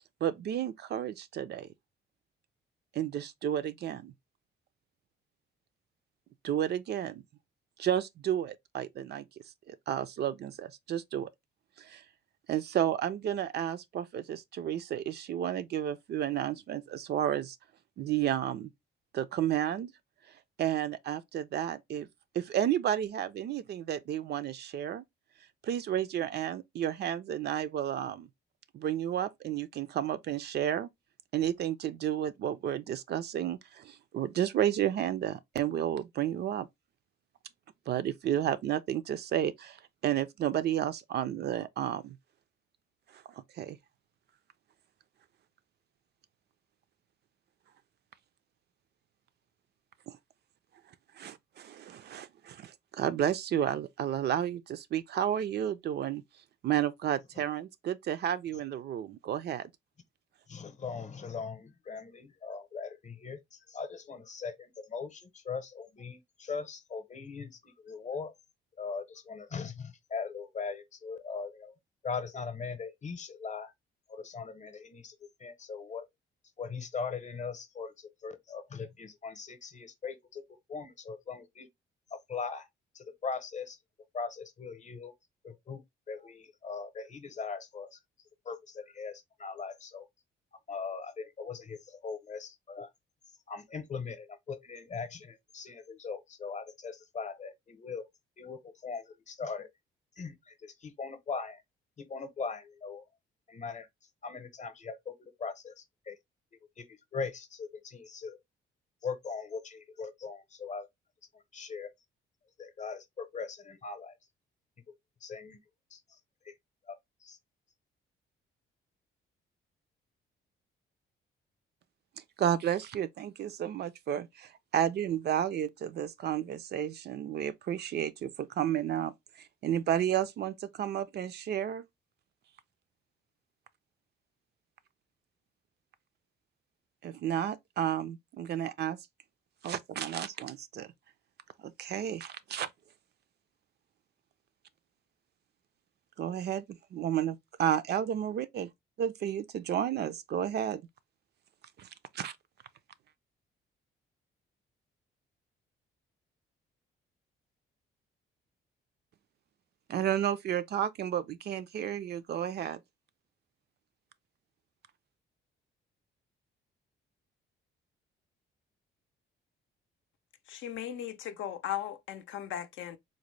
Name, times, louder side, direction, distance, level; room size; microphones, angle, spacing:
voice 1, 0.2-1.7 2.9-4.1 6.4-7.2 7.8-9.3 9.7-11.3 11.8-12.0 12.5-17.6 18.0-18.7 19.1-19.9 20.6-22.1 22.3-25.0 25.6-28.3 28.7-30.9 31.3-36.7 37.9-42.2 43.1-43.2 43.6-43.8 50.1-50.2 51.2-56.2 56.6-59.7 122.4-129.1 129.6-131.8 137.0-139.0 139.6-140.9 141.6-142.7 146.2-148.7 149.0-150.8 151.8-151.9 152.1-152.4 159.9-162.8, right 10 dB, 55° right, 0.4 m, -32 dB
voice 2, 60.5-68.3 68.8-71.8 72.0-73.7 74.1-76.1 76.6-81.7 82.1-82.7 82.9-83.8 84.1-85.1 85.4-88.0 88.4-90.1 90.7-92.9 93.5-98.1 98.4-99.7 100.2-101.6 102.0-103.0 103.5-103.9 104.2-106.2 106.8-108.4 109.0-110.9 111.3-111.9 112.6-114.1 115.2-115.6 115.9-116.2 116.4-116.5 116.9-117.4, left 5 dB, 35° left, 0.8 m, -40 dB
voice 3, 170.5-173.0, left 10 dB, 75° left, 0.5 m, -37 dB
3.9 x 2.1 x 3.1 m
cardioid pair, 90°, 20 cm